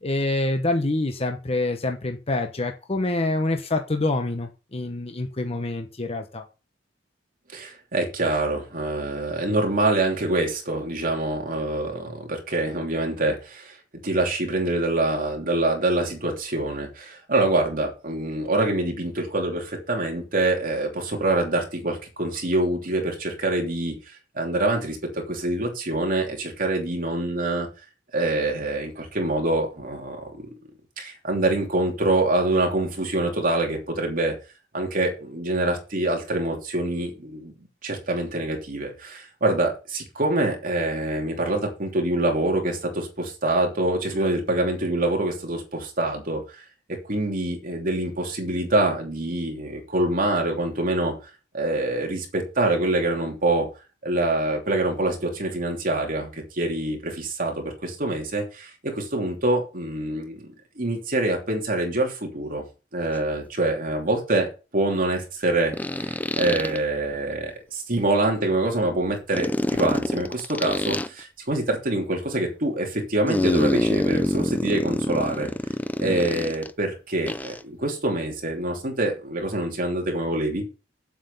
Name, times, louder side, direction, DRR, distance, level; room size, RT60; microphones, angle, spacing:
voice 1, 0.0-6.4, left 2 dB, 30° left, 5 dB, 1.0 m, -26 dB
voice 2, 7.5-13.7 14.0-24.0 24.3-27.7 28.1-30.5 31.0-34.3 34.7-37.5 37.8-46.4 47.1-51.1 51.5-53.7 54.0-62.6 62.9-75.5 76.0-80.7, right 2 dB, 45° right, 1 dB, 3.0 m, -25 dB
sound 1, 63.1-63.2 65.7-66.8 69.3-71.1 73.3-76.7 77.3-77.6, left 1 dB, 10° left, 0.5 m, -26 dB
8.8 x 7.8 x 5.5 m, 0.32 s
head